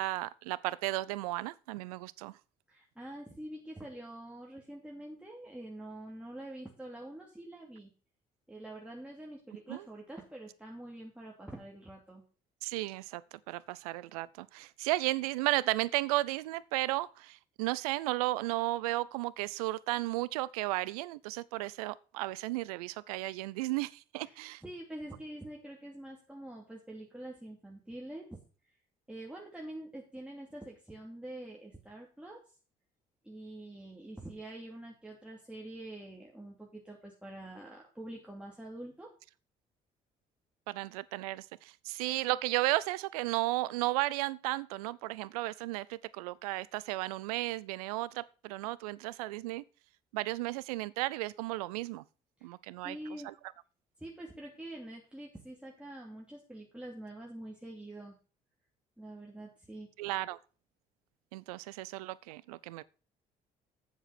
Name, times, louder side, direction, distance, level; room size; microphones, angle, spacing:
voice 1, 0.0-2.3 9.7-9.8 12.6-24.6 40.7-49.6 50.1-52.0 52.4-53.0 53.2-53.3 60.0-60.4 61.3-62.8, right 19 dB, 85° right, 0.4 m, -34 dB
voice 2, 2.7-7.9 8.5-12.2 24.2-28.4 29.1-32.4 33.2-39.1 52.4-52.5 52.8-53.3 54.0-58.1 59.0-59.9, right 1 dB, 5° right, 2.8 m, -46 dB
7.9 x 7.4 x 5.8 m
hypercardioid pair, 55°, 19 cm